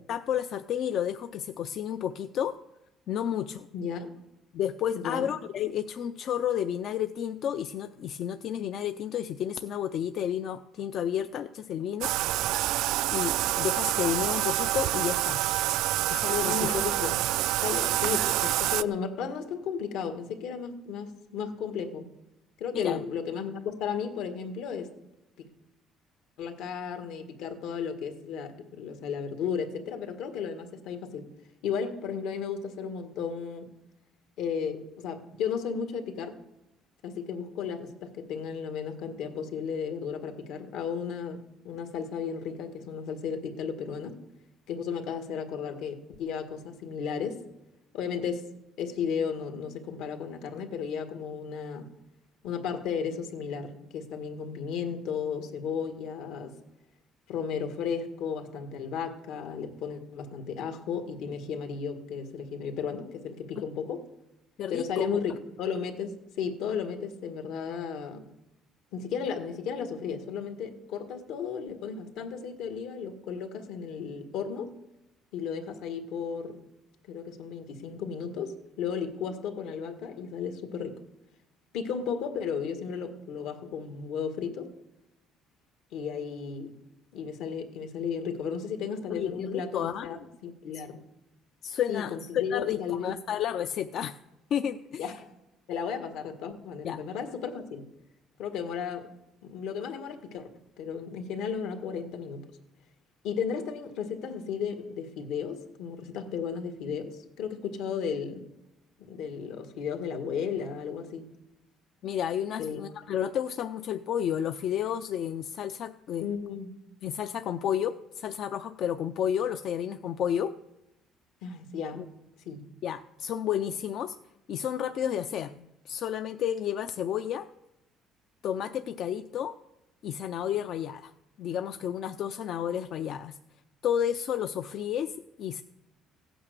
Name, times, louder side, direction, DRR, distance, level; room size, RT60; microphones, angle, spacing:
voice 1, 0.1-2.6 3.1-3.7 4.5-12.1 13.1-15.4 16.1-16.7 22.7-23.0 63.6-63.7 64.6-65.2 89.1-90.2 90.7-90.8 91.6-94.2 94.5-95.1 96.8-97.1 112.0-116.3 117.0-120.5 121.9-122.1 122.8-124.1 124.5-127.5 128.4-129.6 130.0-131.1 131.4-133.4 133.8-135.6, left 9 dB, 55° left, 10 dB, 0.5 m, -31 dB
voice 2, 3.7-4.1 4.9-5.3 16.4-17.2 17.6-22.1 22.6-24.9 25.4-25.5 26.4-31.3 31.6-33.7 34.4-36.4 37.0-44.2 44.7-47.4 47.9-48.5 48.8-51.9 52.4-56.6 57.3-64.0 64.7-68.3 68.9-74.7 75.3-76.6 77.1-81.0 81.7-84.7 85.9-86.7 87.1-90.2 90.4-91.0 91.9-93.1 95.0-95.3 95.7-97.8 98.4-99.1 99.4-100.5 100.8-102.4 103.2-108.4 109.0-111.3 112.6-112.8 116.2-116.7 121.4-122.1 122.4-122.7, left 6 dB, 80° left, 7 dB, 1.7 m, -34 dB
Bathtub (filling or washing), 12.0-18.8, right 15 dB, 80° right, 0.4 m, -27 dB
16.0 x 8.8 x 6.7 m, 0.94 s
cardioid pair, 150°, 0 cm